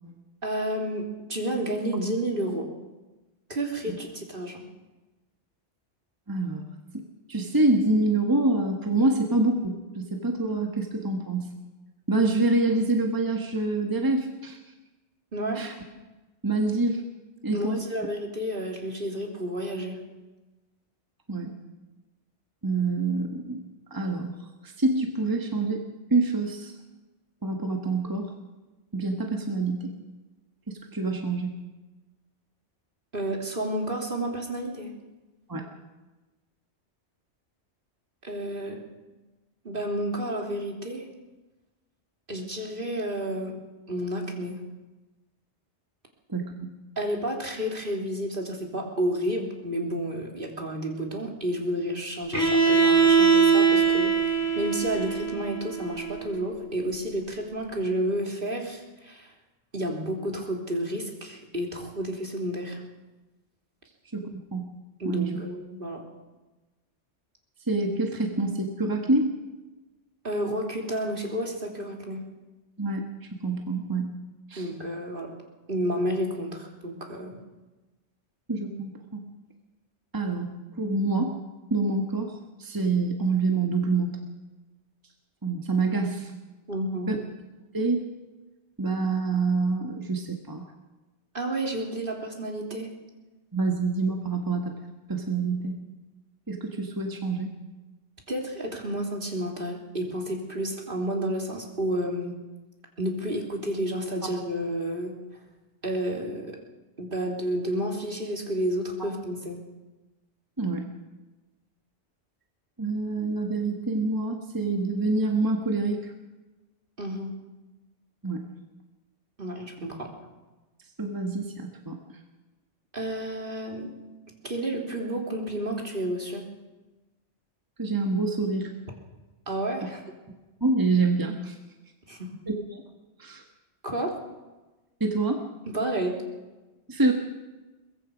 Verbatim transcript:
Euh, tu viens de gagner dix mille euros. Que ferais-tu de cet argent? Alors, tu sais, dix mille euros, euh, pour moi, c'est pas beaucoup. Je sais pas toi, qu'est-ce que t'en penses? Bah, je vais réaliser le voyage euh, des rêves, Ouais. Maldives. Et Moi toi? aussi, la vérité, euh, je l'utiliserai pour voyager. Ouais. Euh, alors, si tu pouvais changer une chose par rapport à ton corps, ou bien ta personnalité, qu'est-ce que tu vas changer? Euh, soit mon corps, soit ma personnalité. Ouais. Euh, ben, mon corps, la vérité, je dirais euh, mon acné. D'accord. Elle est pas très très visible, c'est-à-dire c'est pas horrible, mais bon, euh, il y a quand même des boutons et je voudrais changer, cha- genre, changer ça parce que même s'il y a des traitements et tout, ça marche pas toujours. Et aussi le traitement que je veux faire, il y a beaucoup trop de risques et trop d'effets secondaires. Je comprends. Ouais, Donc je vois. euh, voilà. C'est quel traitement? C'est pour acné? Euh, Roacuta, donc je sais pas, ouais, c'est ça que l'acné. Ouais, je comprends. Ouais, Donc euh, voilà. Ma mère est contre, donc euh, je comprends. Alors, pour moi, dans mon corps, c'est enlever mon double menton. Ça m- ça m'agace. mhm. Et, bah, je sais pas. Ah ouais, j'ai oublié la personnalité. Vas-y, dis-moi par rapport à ta per- personnalité. Qu'est-ce que tu souhaites changer? Peut-être être moins sentimentale et penser plus à moi dans le sens où euh, ne plus écouter les gens, c'est-à-dire euh, euh, bah, de, de m'en ficher de ce que les autres peuvent penser. Ouais. Euh, la vérité, moi, c'est devenir moins colérique. Mhm. Ouais. Ouais, je comprends. Vas-y, c'est à toi. Euh, Quel est le plus beau compliment que tu aies reçu? Que j'ai un beau sourire. Ah ouais? Et j'aime bien. Quoi? Et toi? Pareil. C'est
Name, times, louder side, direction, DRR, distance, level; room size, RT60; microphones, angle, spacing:
voice 1, 0.4-2.7 3.5-4.6 15.3-15.7 17.5-20.0 33.1-34.9 38.2-38.8 39.7-41.1 42.3-43.6 43.9-44.6 47.0-59.3 59.7-62.8 65.0-66.0 70.2-72.2 74.6-75.3 75.7-77.4 86.7-87.1 91.3-92.9 98.3-102.4 103.0-105.1 105.8-106.6 107.0-109.6 117.0-117.3 119.4-120.1 122.9-123.9 124.4-126.5 129.5-130.0 132.1-132.4 133.8-134.2 135.7-136.2, right 1 dB, 50° right, 1 dB, 3.4 m, -31 dB
voice 2, 6.3-6.6 6.9-7.0 7.3-11.5 12.1-14.6 15.6-15.7 16.4-17.0 17.4-17.8 21.3-21.5 22.6-23.6 23.9-24.3 24.6-25.8 26.1-26.7 27.4-28.3 28.9-29.9 30.7-31.5 35.5-35.6 46.3-46.7 64.1-64.7 65.1-65.3 67.7-69.3 72.8-73.0 73.4-74.1 74.5-74.7 78.5-79.2 80.1-80.5 80.8-81.4 81.7-84.2 85.4-86.3 87.1-87.2 87.7-88.0 88.8-90.6 93.5-94.8 95.1-95.8 96.5-97.5 109.0-109.1 110.6-110.8 112.8-116.1 118.2-118.4 121.0-122.0 127.8-128.7 130.6-131.6 132.5-132.8 133.2-133.4 135.0-135.5 136.9-137.1, right 3 dB, 20° right, 3 dB, 1.6 m, -26 dB
Bowed string instrument, 52.3-56.2, right 6 dB, 15° left, 2.2 m, -21 dB
22.5 x 22.5 x 5.3 m, 1.1 s
omnidirectional pair, 1.2 m